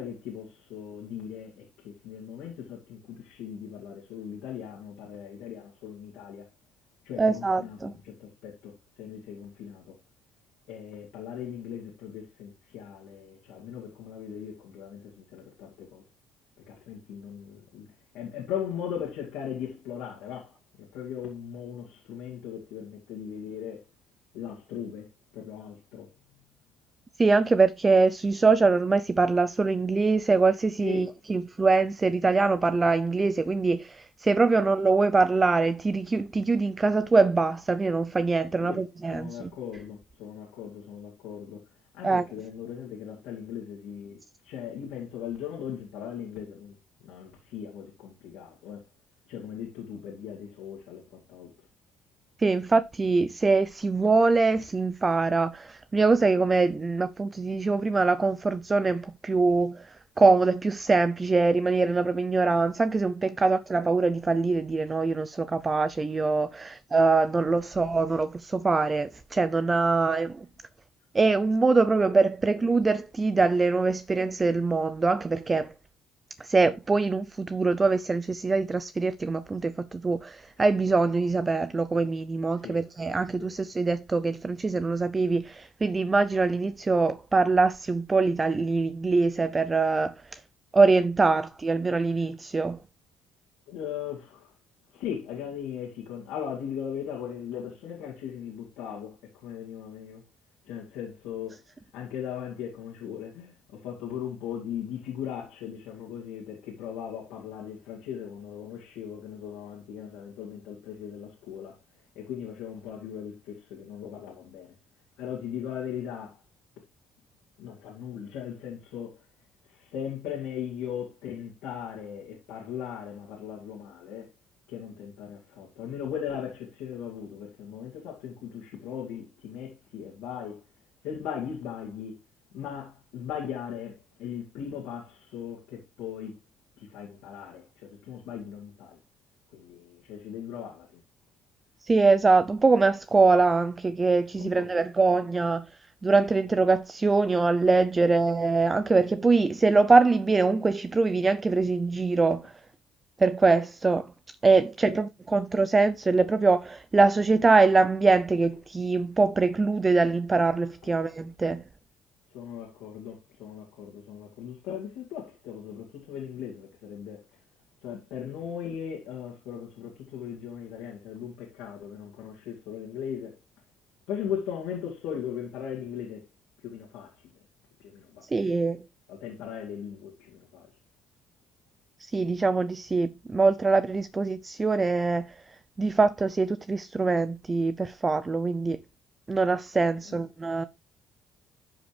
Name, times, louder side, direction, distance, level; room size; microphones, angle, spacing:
voice 1, 0.0-6.5 7.0-10.0 10.7-16.0 16.7-17.9 18.1-20.6 20.9-23.8 24.3-25.1 25.3-26.1 30.8-31.1 38.6-38.8 39.1-41.6 41.9-46.8 47.0-48.8 49.3-51.5 80.6-80.7 82.6-82.8 83.4-83.5 93.7-94.5 94.9-100.2 100.7-101.6 101.9-111.8 112.1-114.7 115.2-116.4 117.6-119.2 119.6-124.3 124.7-130.6 131.0-132.2 132.5-136.4 136.8-139.0 139.5-141.0 144.4-145.3 154.8-155.0 162.3-167.2 167.8-173.4 174.1-176.2 176.6-177.1 177.8-178.2 179.1-180.7 190.1-190.2, left 8 dB, 85° left, 2.4 m, -38 dB
voice 2, 7.2-7.9 27.2-39.5 42.0-42.2 52.4-70.5 71.1-75.7 76.4-90.4 90.7-92.8 141.8-145.7 146.0-152.5 153.2-154.1 154.4-161.6 178.3-178.8 182.0-185.3 185.8-188.8 189.3-190.6, right 3 dB, 25° right, 0.5 m, -23 dB
10.5 x 5.2 x 3.3 m
supercardioid pair, 80°, 0 cm